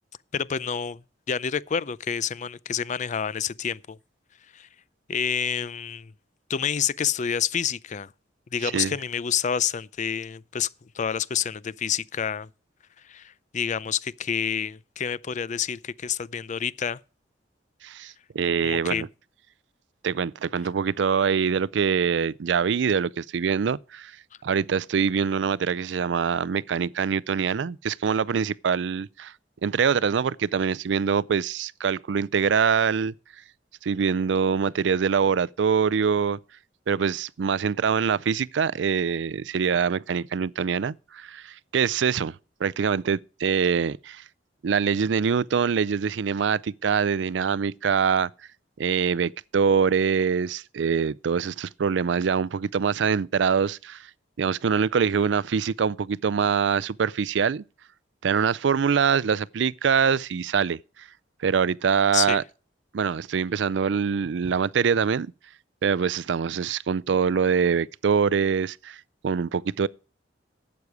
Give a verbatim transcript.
pero pues no, ya ni recuerdo qué se, man- qué se manejaba en ese tiempo. Em, Tú me dijiste que estudias física. Digamos que a Sí, mí me gusta bastante, pues, todas las cuestiones de física. Digamos que, que, ¿qué me podrías decir que, que estás viendo ahorita? Como eh, bueno, que, te cuento, te cuento un poquito ahí de lo que ya vi, de lo que estoy viendo. Ahorita estoy viendo una materia que se llama mecánica newtoniana, que es como la principal, entre otras, ¿no? Porque también estoy viendo pues cálculo integral, estoy viendo materias de laboratorio, pero pues más centrado en la física eh, sería mecánica newtoniana. ¿Qué es eso? Prácticamente eh, las leyes de Newton, leyes de cinemática, de dinámica, eh, vectores, eh, todos estos problemas ya un poquito más adentrados. Digamos que uno en el colegio ve una física un poquito más superficial, te dan unas fórmulas, las aplicas y sale. Pero sí, ahorita, bueno, estoy empezando el- la materia también, pero pues estamos es con todo lo de vectores, con un poquito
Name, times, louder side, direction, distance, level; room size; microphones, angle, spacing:
voice 1, 0.3-4.0 4.5-4.7 5.1-6.1 6.5-8.1 8.5-10.7 10.9-12.5 13.0-17.0 18.6-19.0 62.1-62.4, left 8 dB, 40° left, 0.4 m, -28 dB
voice 2, 8.6-8.9 17.8-19.1 20.0-24.1 24.4-29.3 29.6-33.1 33.8-36.4 36.9-42.4 42.6-44.2 44.6-48.3 48.8-54.1 54.4-57.6 58.2-61.1 61.4-62.4 62.9-65.3 65.8-69.9, right 6 dB, 70° right, 0.4 m, -24 dB
12.0 x 8.1 x 4.8 m
head